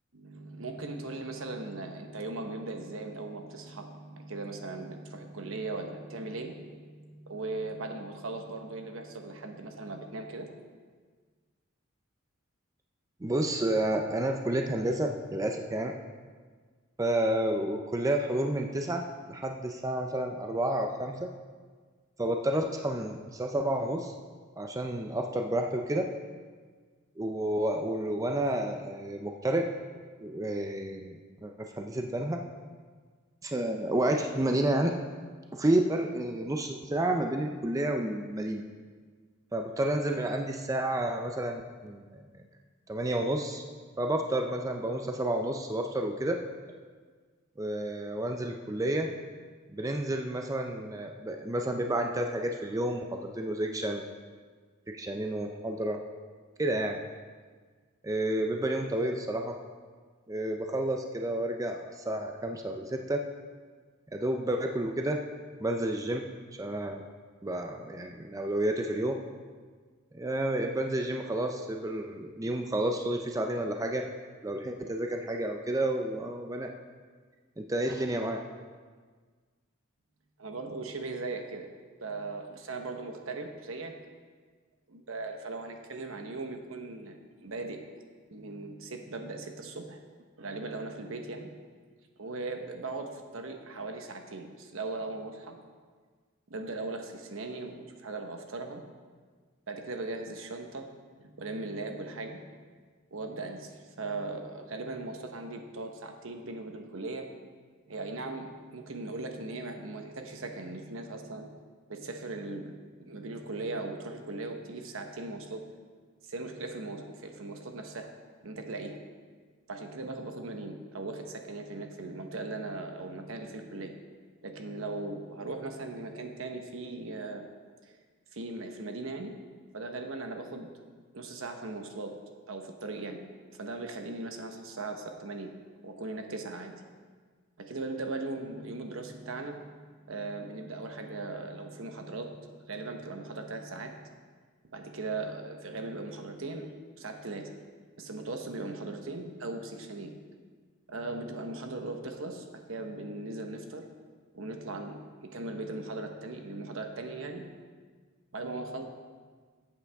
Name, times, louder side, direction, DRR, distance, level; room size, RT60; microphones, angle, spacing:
voice 1, 0.1-10.5 80.4-81.7 82.0-84.0 84.9-87.1 87.4-87.8 88.3-90.0 90.4-91.5 92.2-95.6 96.5-98.8 99.7-100.9 101.2-102.6 103.1-107.3 107.9-111.5 111.9-115.6 116.2-118.1 118.4-119.0 119.7-123.9 124.4-127.5 127.8-127.9 128.3-129.3 129.7-130.7 131.1-132.2 132.5-133.2 133.6-135.5 135.8-136.7 137.6-144.0 144.7-146.7 147.0-147.5 148.0-150.1 150.9-153.9 154.3-157.4 158.3-158.8, right 2 dB, 65° right, 4 dB, 1.1 m, -38 dB
voice 2, 13.2-15.9 17.0-21.3 22.2-24.1 24.6-26.1 27.2-29.7 30.2-31.2 31.4-32.4 33.4-34.9 35.5-38.6 39.5-42.2 42.9-43.6 44.0-46.4 47.6-49.1 49.7-54.0 54.9-56.0 56.6-57.0 58.0-59.6 60.3-63.2 64.1-65.2 65.6-66.2 66.6-67.0 67.4-69.2 70.1-74.0 74.4-76.7 77.6-78.4, right 1 dB, 15° right, 3 dB, 0.5 m, -30 dB
12.5 x 8.4 x 3.5 m, 1.5 s
head